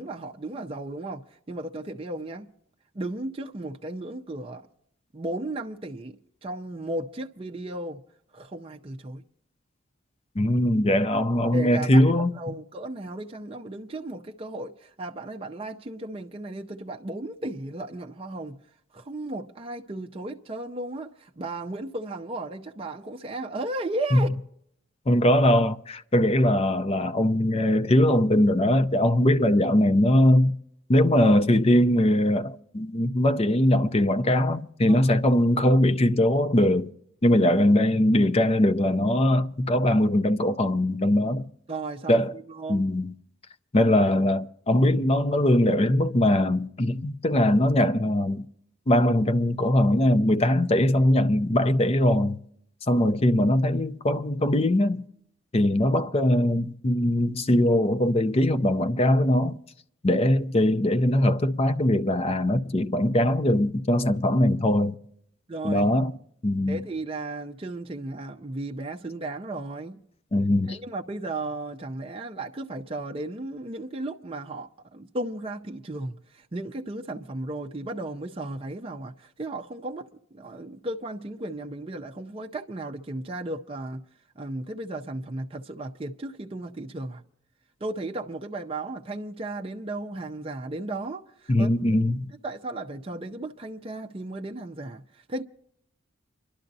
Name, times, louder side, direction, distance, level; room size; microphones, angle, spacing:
voice 1, 0.0-2.5 2.9-4.6 5.1-8.0 8.3-9.2 11.5-18.6 18.9-24.3 34.9-35.0 41.7-42.9 65.5-65.9 66.7-70.0 70.7-84.0 84.4-87.2 87.8-91.7 92.4-95.4, right 2 dB, 30° right, 0.5 m, -35 dB
voice 2, 10.4-12.5 24.1-24.2 25.1-30.6 30.9-36.9 37.2-41.4 42.1-42.3 42.7-43.1 43.7-48.4 48.9-52.4 52.9-55.0 55.5-59.6 60.0-64.9 65.6-66.1 66.4-66.8 70.3-70.8 91.5-92.3, left 1 dB, 30° left, 0.5 m, -21 dB
29.5 x 12.0 x 2.7 m
head